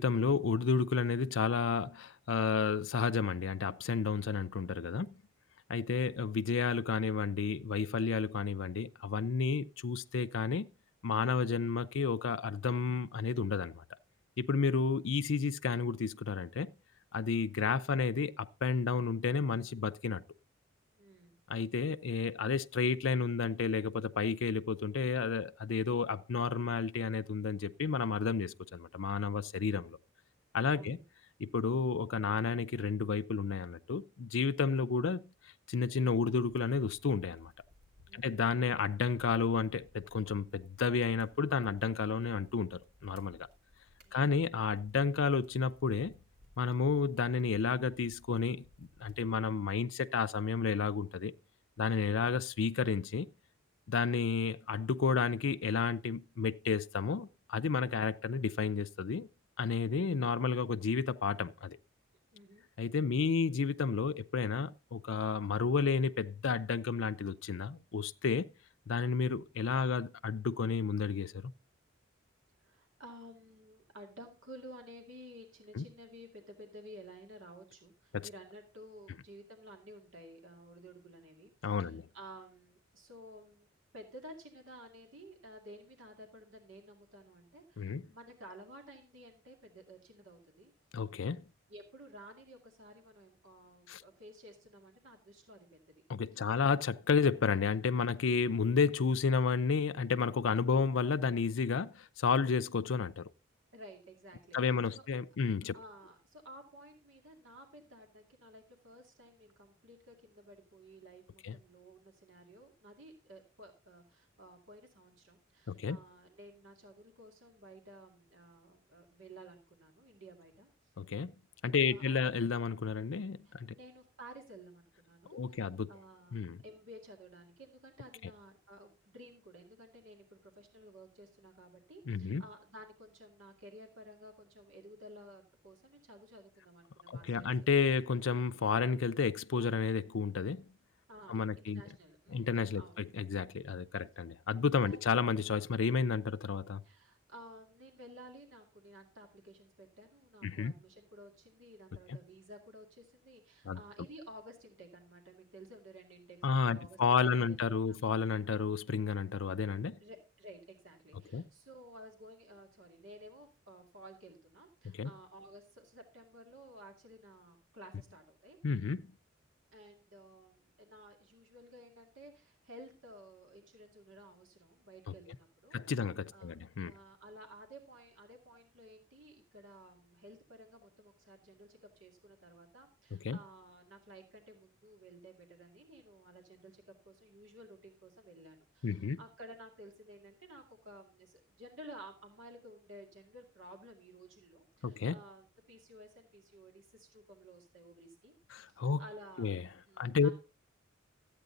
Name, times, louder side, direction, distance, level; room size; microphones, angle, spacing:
voice 1, 0.0-5.1 5.7-10.7 11.0-13.8 14.4-16.7 17.1-20.2 21.5-30.0 30.5-31.0 31.4-35.3 35.7-37.5 38.1-43.5 44.1-46.1 46.6-51.3 51.8-53.3 53.9-59.3 59.6-61.8 62.8-68.5 68.9-71.5 75.7-75.8 78.1-78.3 81.6-82.0 87.8-88.1 90.9-91.4 93.9-94.0 96.1-103.3 104.5-105.7 111.4-111.5 115.7-116.0 121.0-121.3 121.6-123.7 125.3-125.9 126.3-126.6 132.1-132.4 137.1-140.7 141.3-141.8 142.3-146.8 150.4-150.7 152.1-152.2 153.7-153.8 156.4-160.0 161.3-161.4 164.9-165.1 168.6-169.0 175.1-175.2 175.7-176.9 183.2-183.4 188.8-189.2 194.8-195.1 198.5-199.0 199.4-199.6 200.0-200.3, left 5 dB, 75° left, 0.5 m, -31 dB
voice 2, 21.0-21.4 30.7-31.0 38.1-38.4 44.0-44.2 62.3-62.7 72.6-83.7 83.9-90.7 91.7-95.8 96.3-96.6 103.7-105.1 105.7-120.7 121.7-122.4 123.4-137.5 141.1-143.0 144.8-145.0 146.8-158.0 160.0-168.6 169.7-175.8 176.3-176.6 176.9-200.3, equal, 75° right, 2.3 m, -54 dB
sound 1, 36.3-49.4, left 1 dB, 50° right, 2.2 m, -63 dB
13.5 x 8.9 x 3.9 m
head